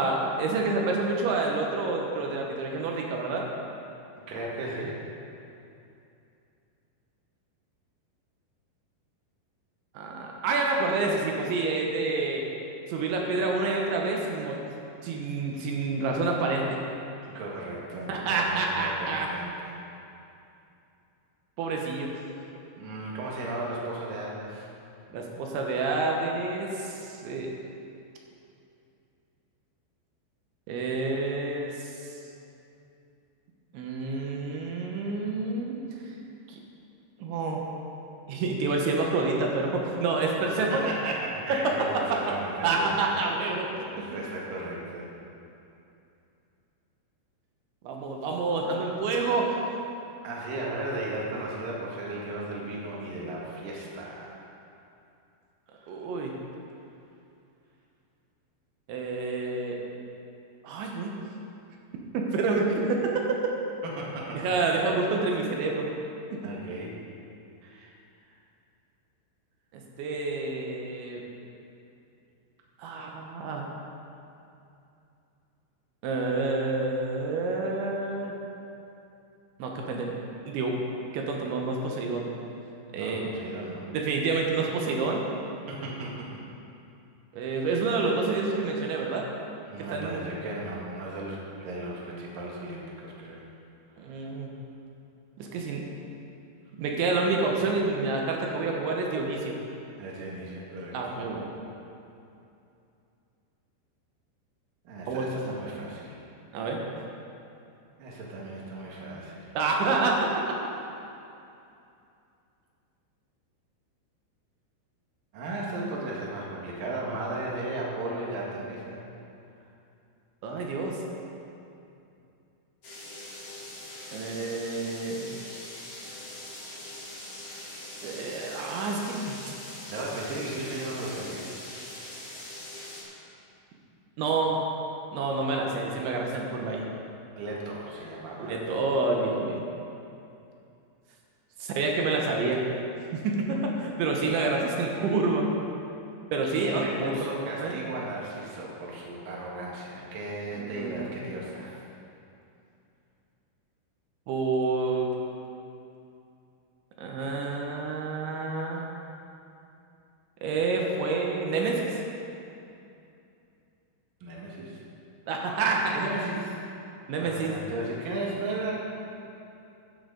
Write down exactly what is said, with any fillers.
Ah, es el que se parece mucho al otro, pero de la mitología nórdica, ¿verdad? Creo que sí. Ah, ah, ya me acordé de ese, sí, pues sí, es de subir la piedra una y otra vez sin, sin, sin razón aparente. Correcto, exactamente. Pobrecillos. Mm, ¿Cómo se llamaba la esposa de Hades? La esposa de Hades eh, es. mm, qui- oh, y te iba a decir Afrodita, pero no, es Perséfone. Exactamente, sí. Ah, huevo. Está correcto. Vamos, vamos, dame el fuego. Así, a ver, deidad conocida por ser el dios del vino y de la fiesta. Uy. Eh. Ay, güey. Espérame. Deja, deja busco entre mi cerebro. Ok. Este. Ah. eh, No, qué pendejo. Digo, qué tonto, no, no es Poseidón. No es Eh, Poseidón, ¿no? Definitivamente no es Poseidón. Eh, es uno de los dos dioses que mencioné, ¿verdad? Que Me parece están. que no, no es de los, de los principales olímpicos, creo. mm, Es que si. Me queda la única opción y la carta que voy a jugar es Dionisio. Es Dionisio, Ah, correcto. huevo. Ah, esta, esta está muy fácil. A ver. Esta también está muy fácil. Ah, esta podría ser más complicada. Madre de Apolo y Artemisa. Ay, Dios. Eh, eh, ah, es ¿La vas a repetir? Incluso yo no lo repetí. No, no, no me la sé. Si me agarras en curva ahí. Leto se llamaba. Neto, oh, Dios mío. Sabía que me la sabía. Pero sí me agarraste en curva. Pero sí, ¿no? ¿Quién puso ¿Eh? castigo a Narciso por su arrogancia? ¿Qué deidad, qué Mm, diosa? Por. ah, eh, Fue Némesis. Némesis. Némesis. Pues Némesis. te voy a decir, ¿quién es? ¿Verdad?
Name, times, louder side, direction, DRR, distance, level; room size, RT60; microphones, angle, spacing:
voice 1, 0.0-3.5 9.9-12.4 12.9-14.6 15.0-16.8 18.1-19.3 21.6-22.2 25.1-27.5 30.7-32.1 33.7-35.8 36.5-36.6 37.2-37.6 38.3-40.9 41.5-41.6 42.1-42.2 42.6-43.7 47.8-49.6 55.9-56.3 58.9-59.8 60.6-61.2 62.0-63.1 64.3-65.9 66.3-66.4 69.7-71.2 72.8-73.7 76.0-78.4 79.6-80.1 80.5-80.8 81.1-82.3 82.9-83.3 83.9-85.2 87.3-89.3 89.8-90.3 94.0-94.5 95.4-95.9 96.8-99.6 100.9-101.5 105.1-105.5 106.5-107.0 109.5-110.6 120.4-121.0 124.1-125.3 128.0-129.5 134.2-134.6 135.1-136.9 138.4-139.6 141.6-142.6 143.1-145.5 146.3-147.3 147.6-147.8 150.6-151.1 154.3-155.1 157.0-158.9 160.4-161.9 165.3-166.1 167.1-167.5, right 3 dB, 80° right, 0 dB, 3.3 m, -28 dB
voice 2, 4.3-5.2 17.2-19.7 22.8-24.7 40.7-43.1 43.9-45.1 50.2-54.4 55.7-55.9 64.0-64.4 66.4-67.0 67.6-67.9 83.0-83.9 85.7-86.4 89.7-93.4 94.2-94.3 100.0-101.2 104.8-106.2 108.0-109.5 115.3-119.0 129.9-131.7 133.0-133.2 137.4-138.6 146.5-151.8 164.2-164.8 165.9-166.5 167.2-168.7, right 2 dB, 55° right, -3 dB, 2.9 m, -35 dB
sound 1, 122.8-133.0, left 1 dB, 30° left, 2.8 m, -42 dB
13.5 x 10.5 x 4.0 m, 2.7 s
omnidirectional pair, 5.6 m